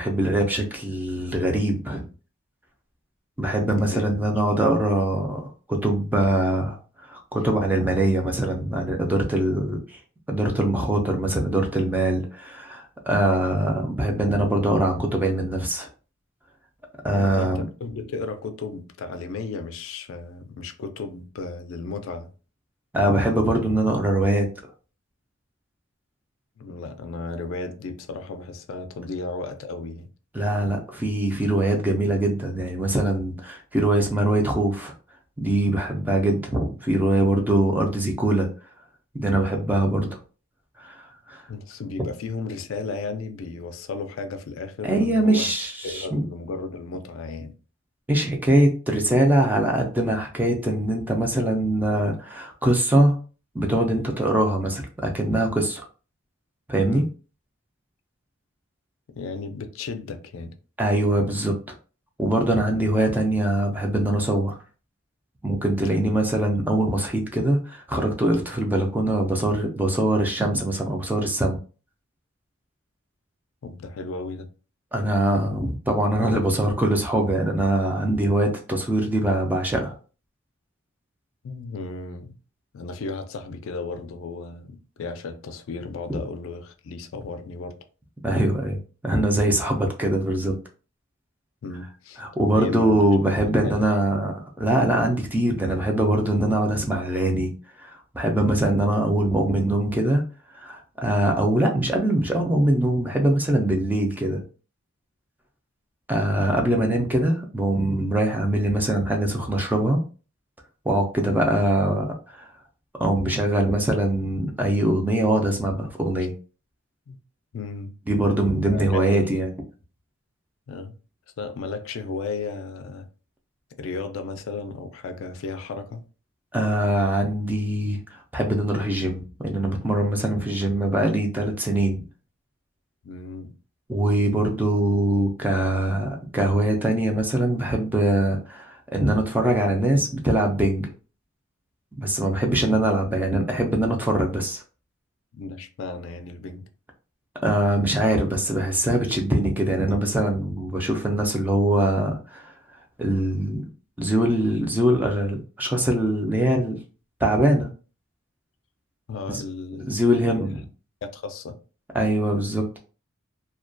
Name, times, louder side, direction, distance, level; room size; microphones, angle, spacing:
voice 1, 0.0-2.1 3.4-6.8 7.1-10.0 10.3-15.9 17.0-17.7 22.9-24.5 30.3-34.9 35.4-38.5 39.1-40.2 40.8-41.4 44.8-46.2 48.1-53.2 53.5-55.8 56.7-57.0 60.8-61.5 62.2-64.6 65.4-71.6 74.9-80.0 86.1-86.2 88.2-88.8 89.0-90.5 92.2-97.5 97.8-97.9 98.1-100.2 100.6-104.4 106.1-110.0 110.9-112.5 113.0-116.3 118.1-119.5 126.5-128.0 128.3-132.0 133.9-140.9 142.0-144.6 147.4-152.5 153.0-153.6 154.0-156.8 157.2-157.7 159.3-159.4 159.8-160.6 161.9-162.8, right 1 dB, 10° right, 0.4 m, -22 dB
voice 2, 3.7-4.0 4.5-4.7 17.1-22.3 26.6-30.1 41.5-45.5 45.8-47.5 56.9-57.1 59.1-60.5 62.7-62.8 65.8-66.1 73.6-74.5 81.4-82.4 82.7-87.8 91.6-93.1 93.6-93.9 116.2-116.3 117.1-117.2 117.5-117.9 118.3-119.4 120.7-121.0 121.4-123.1 123.8-126.0 133.0-133.5 145.3-146.7 159.1-159.9 160.3-160.4 161.0-161.6, left 4 dB, 75° left, 0.4 m, -34 dB
2.3 x 2.1 x 2.5 m
head